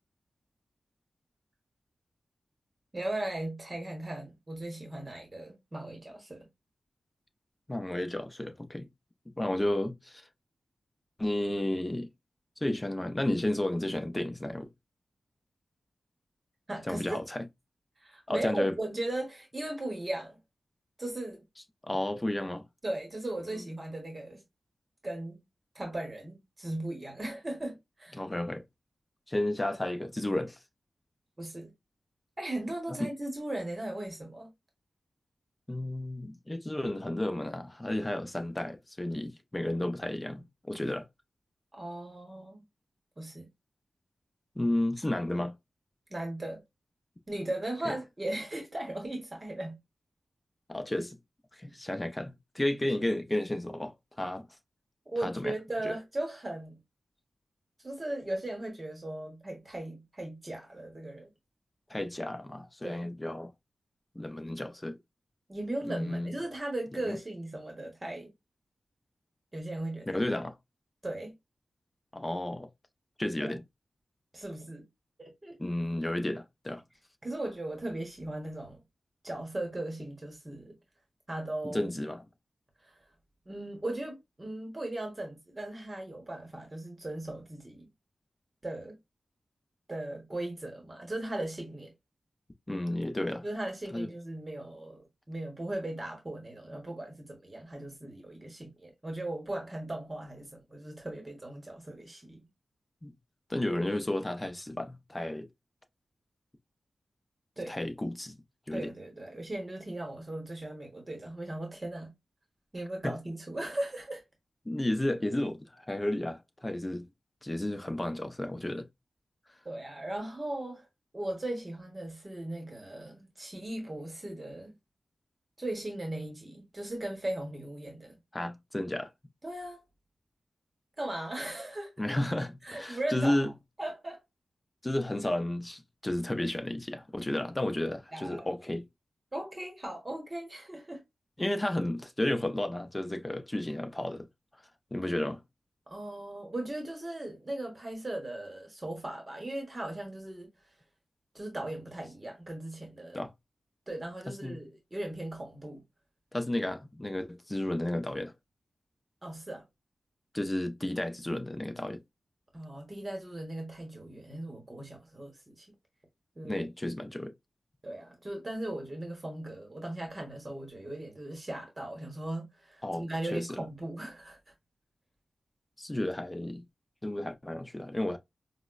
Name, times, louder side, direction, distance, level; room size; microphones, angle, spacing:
voice 1, 2.9-6.5 16.7-17.2 18.0-20.4 21.0-21.4 22.8-24.4 25.0-25.4 25.7-28.2 31.4-31.7 32.4-34.5 41.7-42.6 43.2-43.5 46.1-46.6 47.3-49.8 55.1-56.8 57.8-61.3 62.8-63.1 65.5-68.3 69.5-70.2 71.0-71.3 73.4-73.5 74.3-74.8 75.2-75.6 77.2-78.8 79.2-80.8 81.3-81.9 82.8-83.0 83.5-87.9 88.6-89.0 89.9-91.9 93.4-102.5 107.6-107.8 108.7-112.1 112.7-114.2 119.6-120.9 121.1-124.7 125.6-128.2 129.4-129.8 131.0-131.9 132.6-133.5 133.8-134.2 138.1-138.5 139.3-141.0 145.9-150.5 151.3-153.2 153.9-155.8 159.2-159.7 162.5-165.7 166.4-166.7 167.8-174.4, right 1 dB, 25° right, 1.0 m, -38 dB
voice 2, 7.7-8.9 9.4-10.3 11.2-12.1 12.6-14.7 16.8-17.5 18.3-18.7 21.8-22.6 23.5-23.6 28.1-28.6 29.3-30.6 32.9-33.1 35.7-41.1 44.6-45.6 47.9-48.0 50.7-51.2 51.5-54.5 55.2-55.5 55.8-55.9 61.9-63.5 64.1-65.0 65.8-66.3 67.0-67.2 70.1-70.5 72.1-72.7 73.2-73.6 75.6-76.8 81.6-82.2 92.7-93.4 93.9-94.1 103.0-103.1 103.5-105.5 107.7-108.4 108.7-108.9 113.0-113.1 114.7-117.1 117.4-118.9 128.3-129.1 132.0-133.5 134.8-138.8 141.4-144.3 144.9-145.4 153.1-153.3 154.3-154.6 156.3-158.3 160.3-162.0 166.4-167.3 172.8-173.1 173.3-173.6 175.8-176.6 177.0-178.2, left 1 dB, 20° left, 0.4 m, -32 dB
4.9 x 2.0 x 2.3 m
wide cardioid pair, 120°, 0 cm